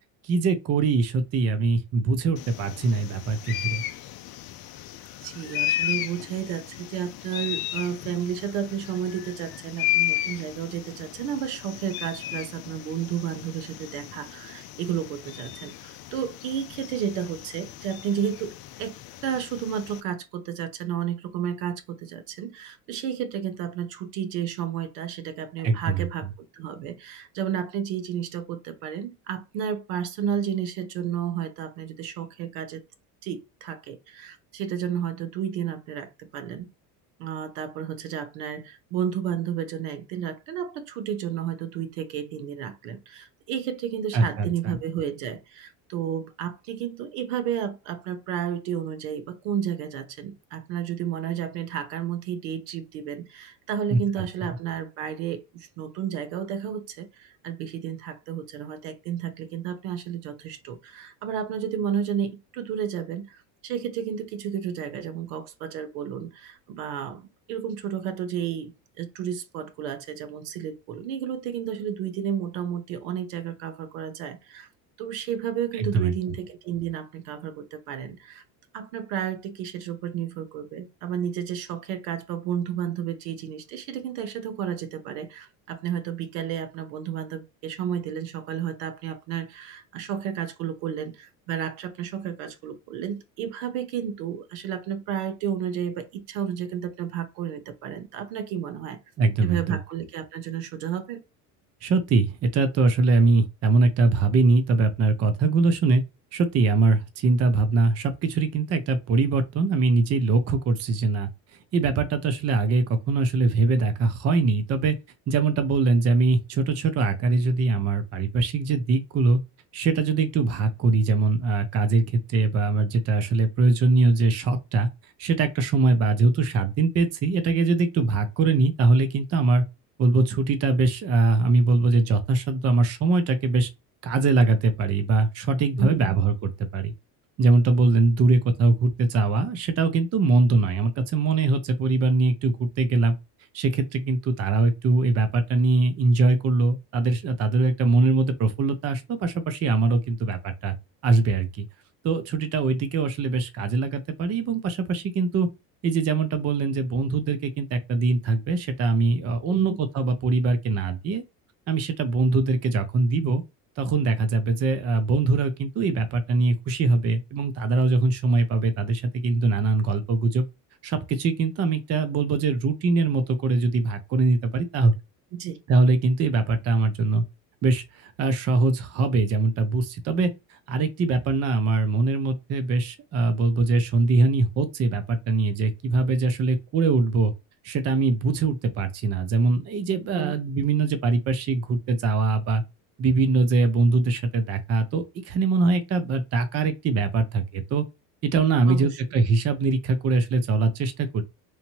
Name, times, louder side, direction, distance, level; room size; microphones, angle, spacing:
voice 1, 0.2-3.8 25.6-26.1 44.1-44.7 53.9-54.0 75.8-76.1 99.2-99.8 101.8-106.0 106.3-111.3 111.7-115.0 115.3-119.4 119.7-124.9 125.2-129.6 130.0-133.7 134.0-136.9 137.4-143.2 143.5-150.7 151.0-151.7 152.0-155.5 155.8-161.2 161.7-163.4 163.8-170.4 170.8-174.9 175.7-177.2 177.6-187.3 187.6-192.6 193.0-197.8 198.2-201.2, right 3 dB, 30° right, 0.6 m, -22 dB
sound 1, 2.4-20.0, left 14 dB, 50° left, 0.5 m, -34 dB
voice 2, 5.2-18.9 19.2-26.3 26.5-32.8 33.2-36.7 37.2-63.4 63.6-74.7 75.0-78.4 78.7-99.0 99.4-101.2 135.8-136.2 159.5-159.8 175.3-175.6 189.9-190.4 198.7-199.0, right 9 dB, 75° right, 0.8 m, -32 dB
3.0 x 2.1 x 2.9 m
hypercardioid pair, 80°, 49 cm